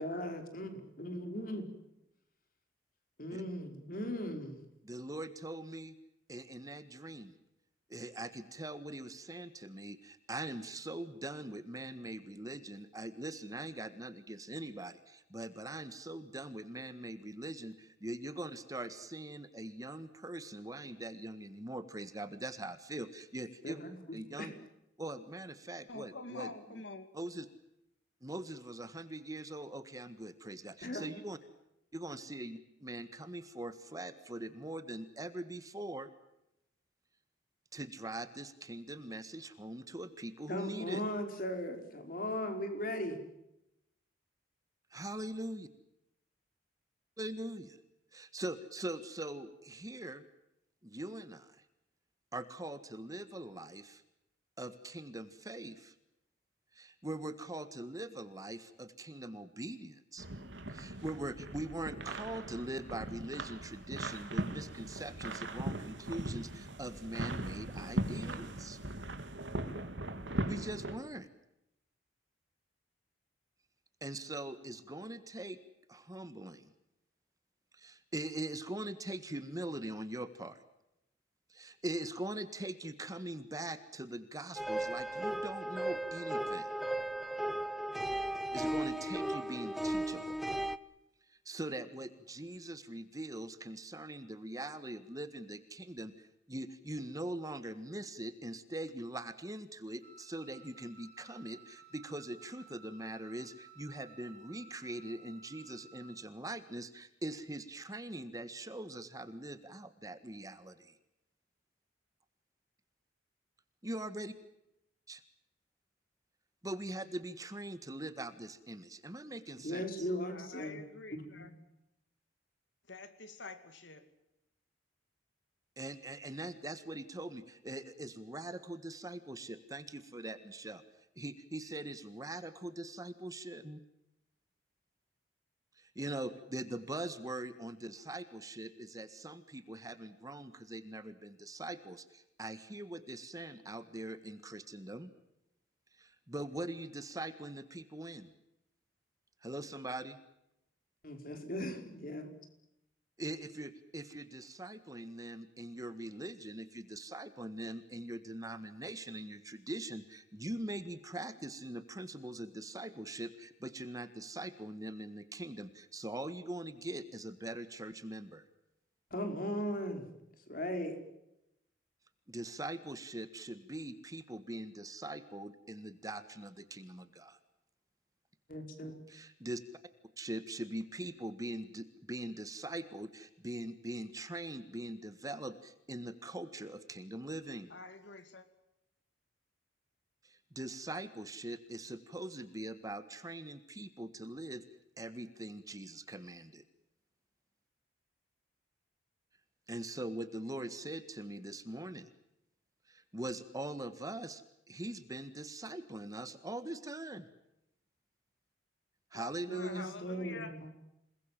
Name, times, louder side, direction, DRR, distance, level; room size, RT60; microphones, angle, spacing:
voice 1, 0.0-1.6 3.2-4.6 23.6-24.5 30.8-31.0 40.5-43.2 119.6-120.8 121.3-121.5 151.0-152.3 169.1-170.1 170.5-171.0 178.5-179.0 209.5-210.7, equal, 50° left, 6 dB, 5.0 m, -38 dB
voice 2, 4.8-5.9 6.3-7.3 7.9-23.8 24.1-24.5 25.0-26.8 27.1-27.5 28.2-31.4 31.9-36.1 37.7-41.0 44.9-45.7 47.2-47.8 48.1-50.2 50.8-51.6 52.3-54.0 54.6-55.9 56.7-60.3 60.7-68.8 70.4-71.3 74.0-75.6 75.9-76.7 77.7-80.6 81.5-86.7 88.0-90.4 91.3-111.0 113.8-114.3 115.1-115.2 116.6-120.1 125.8-130.8 131.1-133.8 135.8-145.1 145.9-148.3 149.4-150.2 153.2-168.4 172.3-177.4 179.1-179.6 180.2-187.7 190.2-194.6 195.0-196.6 199.7-202.1 202.9-204.4 204.7-207.3 209.1-209.9, right 1 dB, 20° right, 12 dB, 1.6 m, -42 dB
voice 3, 25.9-27.1 120.3-121.5 122.9-124.0 187.7-188.4 209.1-210.6, left 3 dB, 80° left, 10 dB, 2.7 m, -47 dB
sound 1, 60.2-71.0, right 1 dB, 80° right, 2.9 m, -39 dB
Spooky piano tune, 84.6-90.8, right 1 dB, ahead, 1.0 m, -36 dB
Wind instrument woodwind instrument, 100.0-106.2, right 3 dB, 40° right, 5.1 m, -57 dB
28.5 x 21.0 x 7.6 m, 0.84 s
head